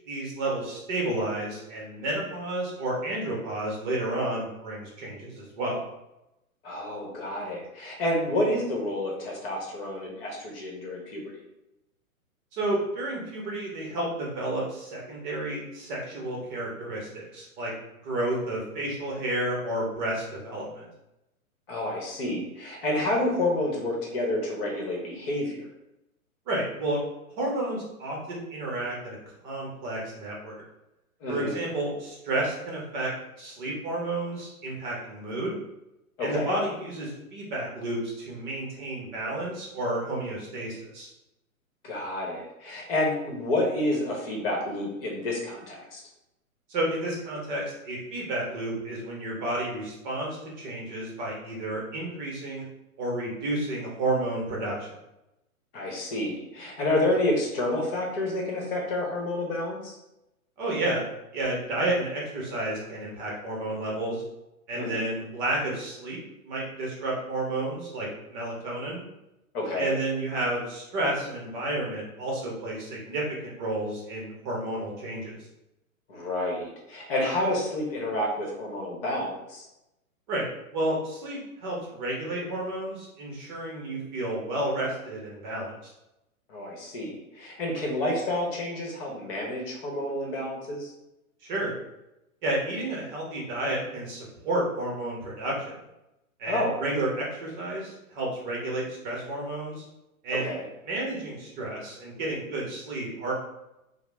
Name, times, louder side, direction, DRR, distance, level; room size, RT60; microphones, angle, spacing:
voice 1, 0.1-5.8 12.5-17.7 18.0-20.9 26.5-27.0 27.4-29.2 29.4-30.6 31.3-33.1 33.4-35.6 36.2-41.1 46.7-52.6 53.0-54.9 60.6-61.0 61.3-64.2 64.7-66.2 66.4-69.0 69.8-75.4 80.3-80.5 80.7-85.7 91.4-91.7 92.4-95.8 96.4-99.8 100.2-100.5 100.8-103.3, right 1 dB, 30° right, -3 dB, 0.8 m, -31 dB
voice 2, 6.6-11.3 21.7-25.7 31.2-31.6 36.2-36.5 41.8-46.0 55.7-60.0 64.7-65.1 69.5-69.9 76.1-79.6 86.5-90.9 96.5-96.7 100.3-100.7, left 1 dB, 40° left, -2 dB, 0.9 m, -29 dB
2.8 x 2.1 x 3.4 m, 0.90 s
hypercardioid pair, 120°, 43 cm